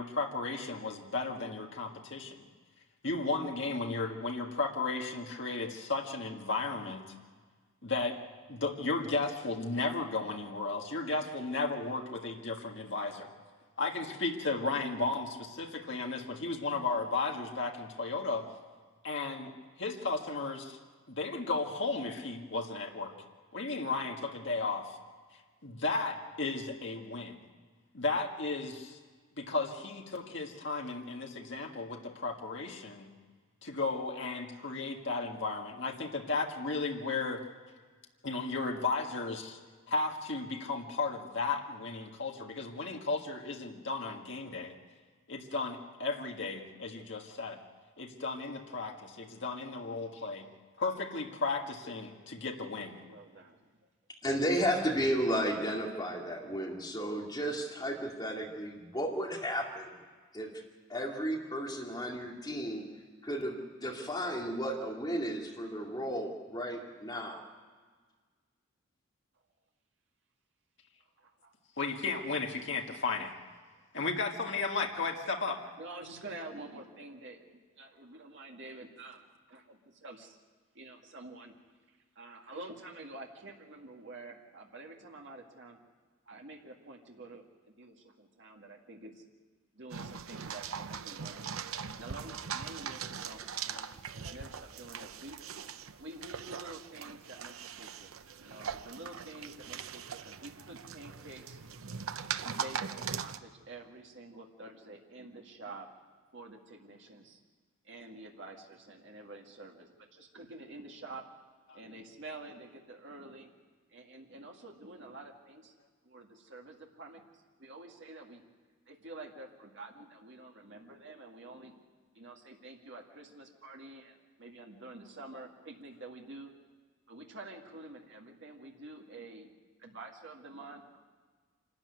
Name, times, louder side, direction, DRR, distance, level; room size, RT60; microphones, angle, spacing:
voice 1, 0.0-2.5 3.0-7.1 7.8-8.2 8.5-13.3 13.8-18.5 19.0-19.5 19.8-20.8 21.1-23.1 23.5-25.0 25.6-27.4 27.9-29.0 29.4-33.1 33.6-37.5 38.2-39.6 39.9-44.7 45.3-47.6 48.0-50.5 50.8-53.0 71.8-73.3 73.9-75.6, left 3 dB, 60° left, 1 dB, 1.8 m, -34 dB
voice 2, 53.0-53.6 71.2-71.5 75.6-80.4 80.7-81.5 81.9-85.8 86.3-89.2 89.7-91.5 92.0-95.4 96.0-101.6 102.4-105.9 106.3-107.4 107.8-111.2 111.7-113.5 113.9-115.7 116.0-117.2 117.6-118.4 118.9-121.8 122.1-126.5 127.1-129.5 129.8-131.0, right 2 dB, 60° right, 1 dB, 2.1 m, -48 dB
voice 3, 54.2-59.9 60.3-60.6 60.9-62.9 63.2-67.4, equal, 20° left, -1 dB, 2.5 m, -33 dB
sound 1, 89.9-103.4, right 7 dB, 80° right, 0.7 m, -41 dB
26.0 x 13.0 x 9.5 m, 1.5 s
head